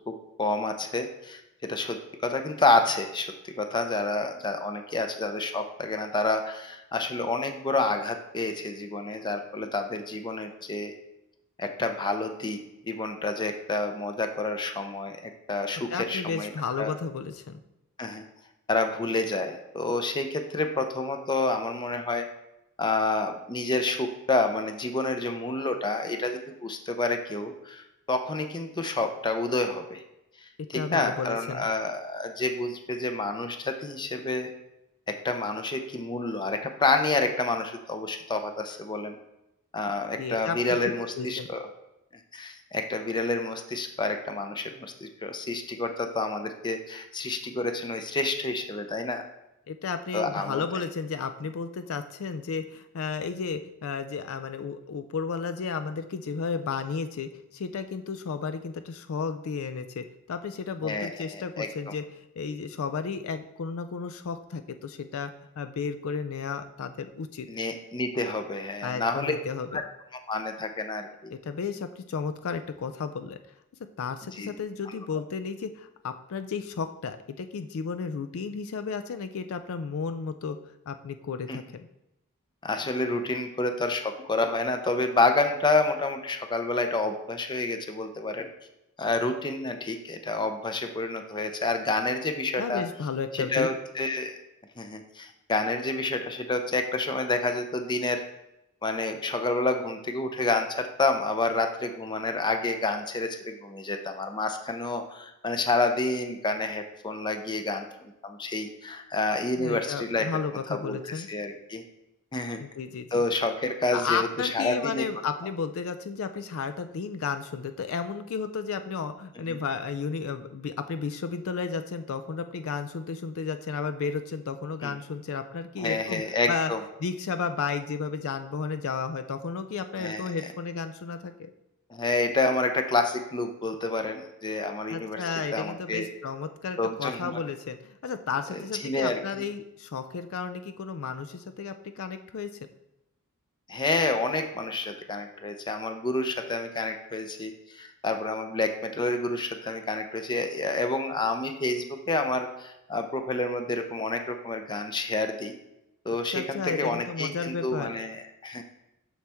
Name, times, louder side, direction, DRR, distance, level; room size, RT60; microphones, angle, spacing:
voice 1, 0.1-10.9 11.6-12.6 12.9-16.5 16.8-16.9 18.0-18.2 18.7-22.2 22.8-30.0 30.7-34.5 35.2-39.2 39.7-41.7 42.3-49.2 50.1-50.6 60.8-61.9 67.5-69.3 69.7-69.8 70.3-71.3 74.3-74.5 74.9-75.0 81.5-81.6 82.6-88.5 89.0-92.8 93.3-94.3 94.8-98.2 98.8-110.3 110.7-111.8 112.3-112.6 113.1-115.0 119.5-119.6 124.8-124.9 125.8-126.8 130.0-130.2 131.9-135.2 135.5-136.1 136.8-137.4 138.5-139.2 143.7-155.5 156.0-158.6, left 2 dB, 20° left, 7 dB, 0.6 m, -29 dB
voice 2, 15.9-17.6 30.7-31.7 40.2-40.6 41.1-41.5 49.7-62.0 62.4-65.3 65.6-67.5 68.8-69.8 71.3-73.4 74.0-80.6 80.9-81.9 92.6-93.7 109.6-111.3 112.6-113.2 113.9-126.2 126.5-126.7 127.0-131.5 134.9-142.5 156.3-157.9, left 5 dB, 65° left, 10 dB, 0.4 m, -33 dB
7.1 x 6.3 x 3.5 m, 0.88 s
head